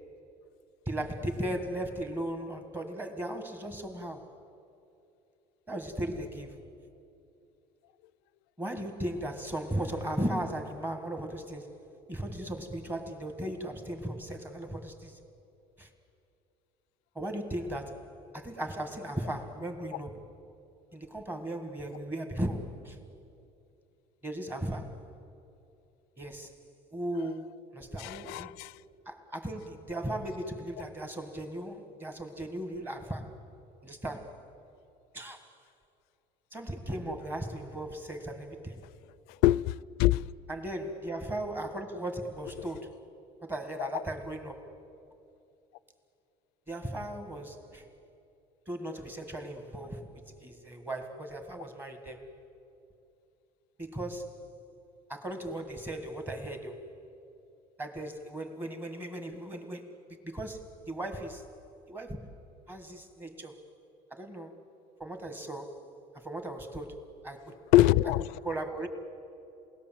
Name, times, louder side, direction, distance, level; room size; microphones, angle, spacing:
voice 1, 0.9-4.3 5.7-6.6 8.6-11.7 12.1-15.2 15.8-15.9 17.1-20.2 20.9-23.0 24.2-25.1 26.2-26.5 26.9-28.5 29.0-33.4 33.8-34.4 35.1-35.5 36.5-38.8 40.5-43.0 43.4-44.7 46.7-47.8 48.7-50.1 50.4-52.3 53.8-54.4 55.1-56.9 57.8-59.9 60.2-61.5 61.9-62.3 62.7-63.6 64.1-64.5 65.0-65.8 66.1-67.0 67.2-67.5 68.4-68.9, right 1 dB, 10° right, 1.6 m, -37 dB
voice 2, 28.0-28.7 39.4-40.2 43.8-44.0 67.7-68.4, left 16 dB, 70° left, 0.5 m, -24 dB
28.5 x 20.0 x 7.5 m
cardioid pair, 180°, 17 cm